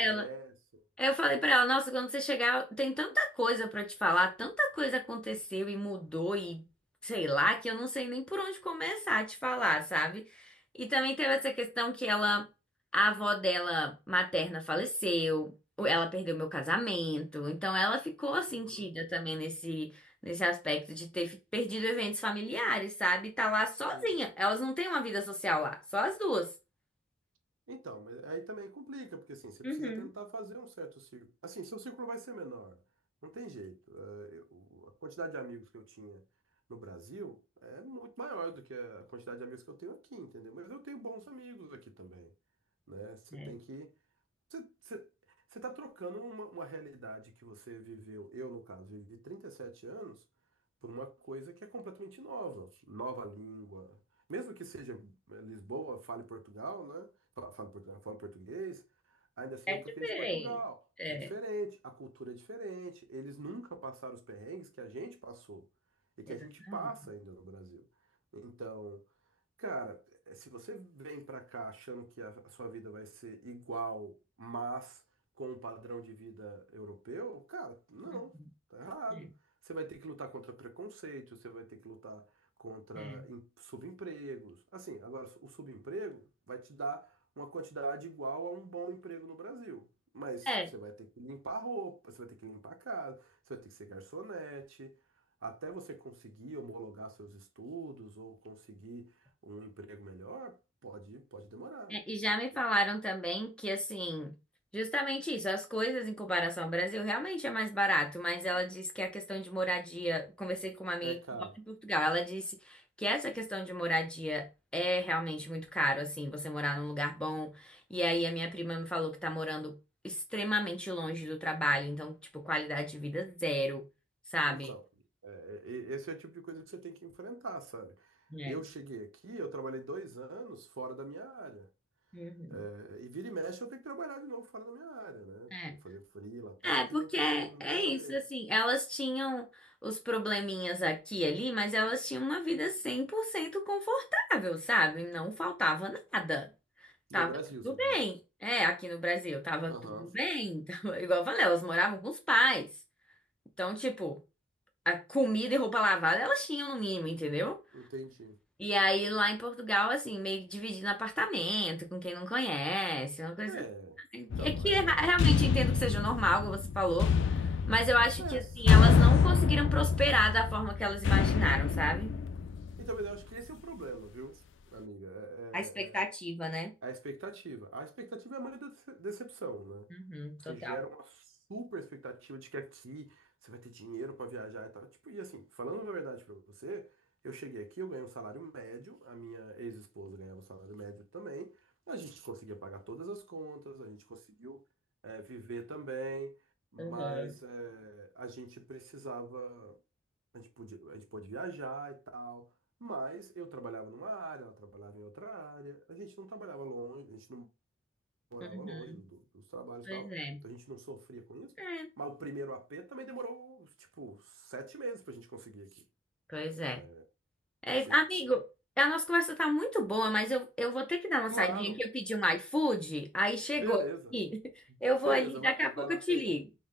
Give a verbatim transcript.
ela. Aí eu falei pra ela, nossa, quando você chegar, tem tanta coisa pra te falar, tanta coisa aconteceu e mudou e sei lá, que eu não sei nem por onde começar a te falar, sabe? E também teve essa questão que ela, a avó dela materna faleceu, ela perdeu meu casamento, então ela ficou sentida também nesse, nesse aspecto de ter perdido eventos familiares, sabe? Tá lá sozinha. Elas não têm uma vida social lá, só as duas. Então, mas aí também complica, porque assim, você precisa Uhum. tentar fazer um certo círculo. Assim, seu círculo vai ser menor. Não tem jeito. Eh, eu- a quantidade de amigos que eu tinha no Brasil é muito maior do que a quantidade de amigos que eu tenho aqui, entendeu? Mas eu tenho bons amigos aqui também, né? Você tem É. que... Você, você, você tá trocando uma, uma realidade que você viveu, eu no caso, vivi trinta e sete anos, por uma coisa que é completamente nova. Nova língua. Mesmo que seja eh, Lisboa, fale Portugal, né? Fala, fala, portu- fala português, ainda assim é É um português de diferente. Portugal. É É. diferente, a cultura é diferente. Eles nunca passaram os perrengues que a gente passou e que a gente passa Exatamente. ainda no Brasil. Então, cara, eh, se você vem pra cá achando que a, a sua vida vai ser igual, mas com um padrão de vida europeu, cara, não, Uhum. tá errado. É. Você vai ter que lutar contra preconceito, você vai ter que lutar contra É. em- subempregos. Assim, agora, o subemprego vai te dar uma quantidade igual a um bom emprego no Brasil. Mas você É. vai ter que limpar roupa, você vai ter que limpar a casa, você vai ter que ser garçonete, até você conseguir homologar seus estudos ou conseguir um emprego melhor, pode, pode demorar. É, e já me falaram também que, assim, justamente isso, as coisas em comparação ao Brasil realmente é mais barato, mas ela disse que a questão de moradia, conversei com uma É amiga que mora caro. em Portugal, ela disse que essa questão de moradia é realmente muito caro, assim, você morar num lugar bom, e aí a minha prima me falou que tá morando extremamente longe do trabalho, então, tipo, qualidade de vida zero, sabe? Então, é, é, e- esse é o tipo de coisa que você tem que enfrentar, sabe? Eu É. cheguei aqui, eu trabalhei dois anos fora da minha área. Uhum. É, e vira e mexe eu tenho que trabalhar de novo fora da minha área, né? Tem É. que fazer freela e É, tal, e porque tem que é, arrumar é isso, emprego. assim, elas tinham os probleminhas aqui e ali, mas elas tinham uma vida cem por cento confortável, sabe? Não faltava nada. No Tava Brasil, tudo você diz. bem. É, aqui no Brasil, tava Aham, tudo bem. Tava- igual eu falei, elas moravam com os pais. Então, tipo, a comida e roupa lavada elas tinham no mínimo, entendeu? entendi. E aí lá em Portugal, assim, meio que dividindo apartamento com quem não conhece, uma coisa. É, É então, que é- aí. realmente entendo que seja normal, como você falou, mas eu acho que É, assim, elas não conseguiram prosperar da forma que elas imaginaram, sabe? então, mas eu acho que esse é o problema, viu, amiga? É, A é- é expectativa, né? a expectativa. A expectativa é a mãe da dece- decepção, né? Uhum, Você gera total. uma super expectativa de que aqui você vai ter dinheiro pra viajar e tal. Tipo, e assim, falando a verdade pra você, eu cheguei aqui, eu ganhei um salário médio, a minha ex-esposa ganhava um salário médio também. A gente conseguia pagar todas as contas, a gente conseguiu é, viver também, Uhum. mas é, a gente precisava, a gente podia, a gente pôde viajar e tal. Mas eu trabalhava numa área, ela trabalhava em outra área, a gente não trabalhava longe, a gente não morava longe Uhum. do- dos trabalhos e Pois tal, é. então a gente não sofria com isso. É, Mas o primeiro A P também demorou, tipo, sete meses pra gente conseguir aqui. pois é. É, Assim, amigo, a nossa conversa tá muito boa, mas eu, eu vou ter que dar uma saidinha que claro, eu pedi um iFood, aí chegou beleza. aqui. Eu vou Beleza, ali, vai, daqui a vai pouco eu lá te pedir. ligo.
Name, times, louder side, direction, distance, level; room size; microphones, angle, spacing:
voice 1, 0.0-0.8 18.7-18.9 23.9-24.1 27.7-32.8 33.2-36.2 36.7-42.3 42.9-43.9 44.5-45.1 45.5-50.2 50.8-54.0 54.3-57.1 57.4-58.8 59.4-60.8 61.1-65.7 66.2-67.8 68.3-69.0 69.6-75.0 75.4-78.3 78.7-79.3 79.6-82.3 82.6-89.9 90.1-94.9 95.4-99.1 99.4-100.6 100.8-102.0 111.0-111.6 124.5-124.8 125.2-128.2 128.5-131.7 132.5-135.5 135.8-138.2 147.1-148.0 149.7-150.1 157.7-158.4 163.4-164.0 164.4-165.1 168.2-168.4 172.8-174.4 174.7-176.1 176.8-179.9 180.4-181.2 181.5-186.9 187.2-191.5 191.9-194.6 195.0-196.3 196.7-199.8 200.3-202.5 202.8-207.5 208.3-210.1 210.4-211.5 212.0-215.8 216.7-217.0 217.9-218.0 221.3-221.8 223.6-224.1 225.0-226.4, right 3 dB, 85° right, 0.8 m, -42 dB
voice 2, 1.0-6.6 7.0-12.5 12.9-19.9 20.2-26.5 29.6-30.1 43.3-43.5 59.7-60.5 61.0-61.3 66.7-66.8 83.0-83.2 90.5-90.7 101.9-104.3 104.7-111.2 111.8-114.5 114.7-119.8 120.0-123.8 124.3-124.7 128.3-128.5 132.1-132.6 135.5-135.8 136.6-139.5 139.8-146.5 147.1-147.3 147.6-149.7 150.1-152.7 153.6-154.2 154.9-157.6 158.6-163.6 164.1-167.1 167.3-172.1 175.5-176.7 180.0-180.8 196.8-197.3 208.4-209.0 209.9-210.4 211.6-211.9 216.3-216.8 217.6-218.4 218.8-223.8 224.1-226.4, equal, 5° left, 0.5 m, -32 dB
sound 1, 164.3-173.0, left 6 dB, 65° left, 0.3 m, -26 dB
5.5 x 2.1 x 3.7 m
head